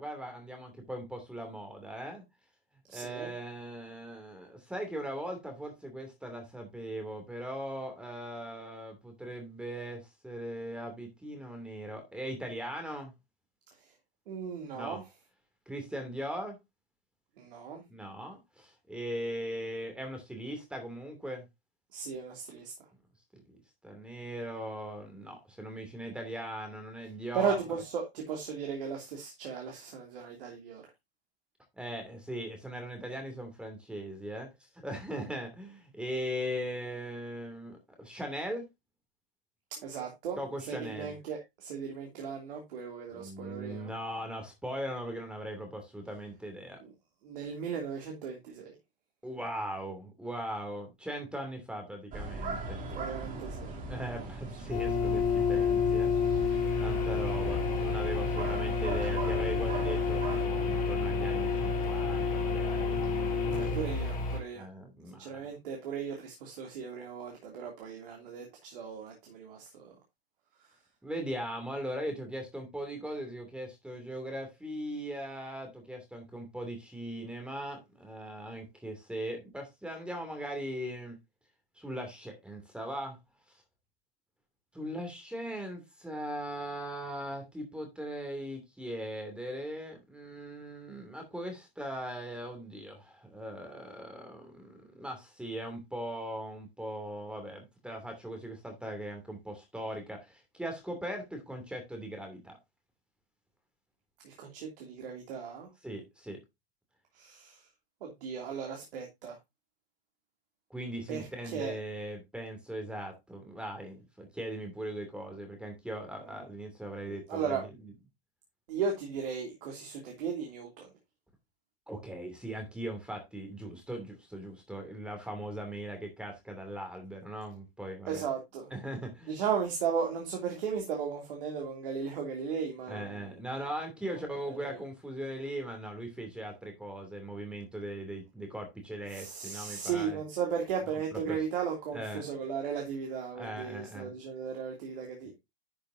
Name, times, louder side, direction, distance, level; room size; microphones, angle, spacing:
voice 1, 0.0-2.2 2.9-13.1 14.7-15.0 15.7-16.6 17.9-21.4 23.3-27.5 31.8-34.5 34.7-38.6 40.4-41.2 43.1-46.8 49.2-52.8 53.8-56.1 56.8-63.9 64.1-64.3 64.5-65.4 71.0-81.2 81.8-83.2 84.7-102.6 105.8-106.4 110.7-117.7 121.9-128.3 128.7-129.4 132.9-140.2 141.3-141.4 141.9-142.2 143.3-144.1, right 1 dB, 5° right, 2.8 m, -39 dB
voice 2, 2.9-3.3 13.8-13.9 14.3-15.0 17.4-17.8 21.9-22.7 27.3-30.8 39.7-43.9 46.8-46.9 47.2-48.7 52.9-53.7 63.5-64.7 65.2-70.0 70.6-70.7 104.2-105.7 107.1-107.7 108.0-109.4 111.1-111.7 116.2-116.4 117.0-117.6 118.7-120.9 128.1-128.7 129.3-133.4 134.5-134.8 139.1-145.4, right 6 dB, 60° right, 2.9 m, -36 dB
sound 1, 52.1-60.5, right 3 dB, 25° right, 3.2 m, -40 dB
sound 2, 54.7-64.4, left 5 dB, 30° left, 3.4 m, -29 dB
11.5 x 6.6 x 2.7 m
hypercardioid pair, 115°, 30 cm